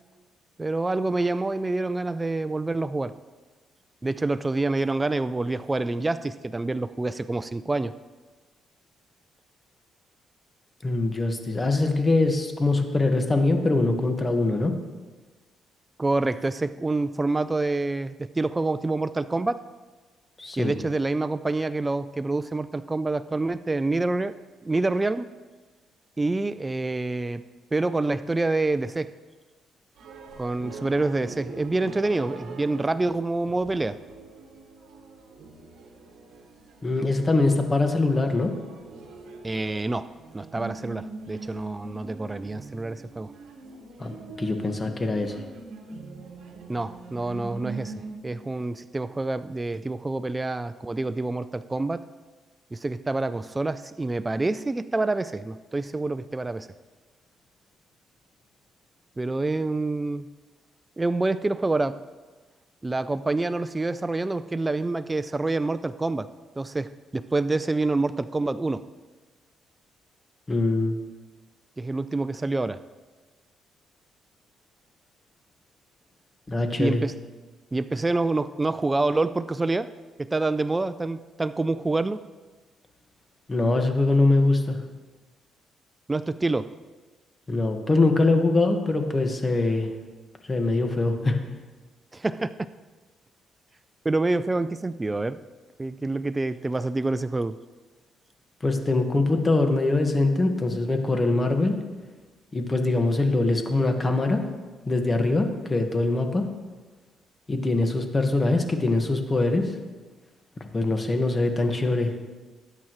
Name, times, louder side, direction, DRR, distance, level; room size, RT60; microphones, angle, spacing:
voice 1, 0.6-3.1 4.0-7.9 16.0-19.6 20.6-24.3 24.6-25.3 26.2-27.4 27.7-29.1 30.4-34.0 39.4-43.3 46.7-47.9 48.2-52.0 52.7-56.7 59.2-60.3 61.0-62.0 62.8-66.3 66.6-68.8 71.8-72.8 76.8-77.1 77.7-79.9 80.2-82.2 86.1-86.7 92.1-92.5 94.0-95.4 95.8-97.6, right 2 dB, 20° right, 13 dB, 0.4 m, -27 dB
voice 2, 10.8-14.7 20.4-20.7 36.8-38.5 44.0-44.1 44.4-45.4 70.5-71.0 76.5-77.0 83.5-84.8 87.5-89.9 90.5-91.4 98.6-101.8 102.5-104.4 104.8-106.5 107.5-109.7 110.6-112.1, left 2 dB, 25° left, 5 dB, 1.4 m, -23 dB
sound 1, 30.0-48.2, right 3 dB, 75° right, 1.4 m, -43 dB
19.0 x 8.6 x 3.1 m, 1.3 s
cardioid pair, 90°, 0 cm